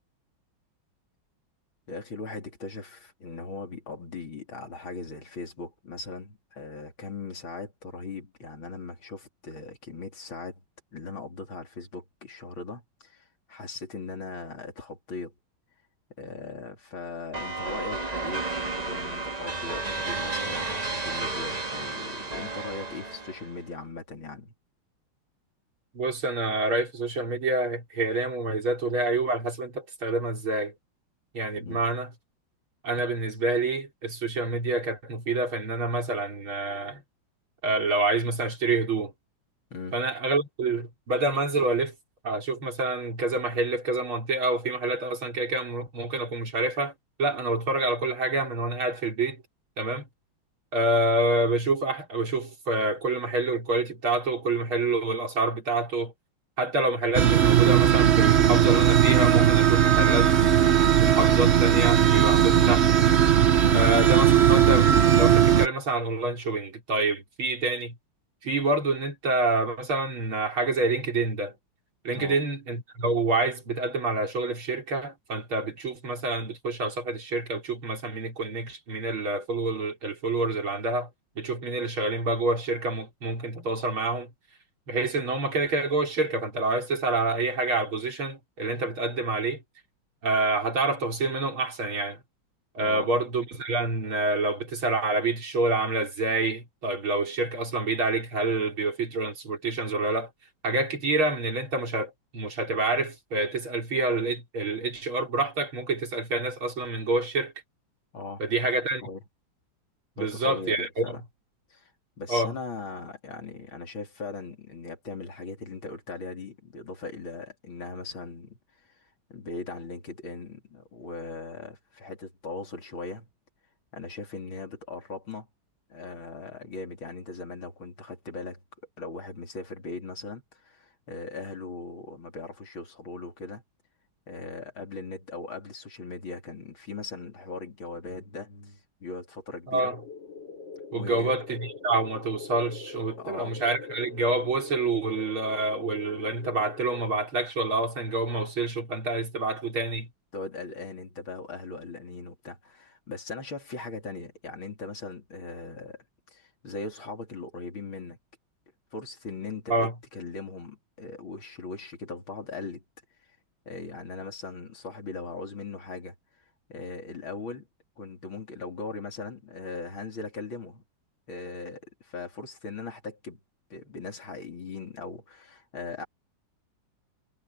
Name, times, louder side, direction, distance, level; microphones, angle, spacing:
voice 1, 1.9-10.6 10.9-15.3 16.2-24.5 31.6-31.8 39.7-40.1 63.6-63.9 72.1-72.4 92.8-93.1 108.1-108.4 109.0-109.2 110.2-111.2 111.7-111.9 112.2-118.6 119.0-123.3 123.9-125.5 125.9-128.6 129.0-133.6 134.3-139.9 140.9-141.3 143.2-143.6 150.3-156.0 156.3-158.2 158.9-162.8 163.7-166.1 166.7-167.7 168.0-170.8 171.3-173.4 173.7-176.1, left 3 dB, 75° left, 4.1 m, -39 dB
sound 1, 17.3-23.6, right 3 dB, 20° right, 1.6 m, -32 dB
voice 2, 25.9-30.7 31.3-32.1 32.8-37.0 37.6-39.1 39.9-41.9 42.2-46.9 47.2-49.4 49.8-50.1 50.7-56.1 56.6-60.3 61.0-62.9 63.7-68.0 68.4-71.5 72.0-81.1 81.4-84.3 84.9-89.6 90.2-92.2 92.7-100.3 100.6-107.5 108.4-109.0 110.2-111.0 112.3-112.5 139.7-140.0 140.9-150.1 159.7-159.9, right 2 dB, 90° right, 5.5 m, -27 dB
sound 2, 57.1-65.7, right 9 dB, 45° right, 0.9 m, -18 dB
sound 3, 139.7-147.0, left 5 dB, 60° left, 5.9 m, -43 dB
omnidirectional pair, 2.2 m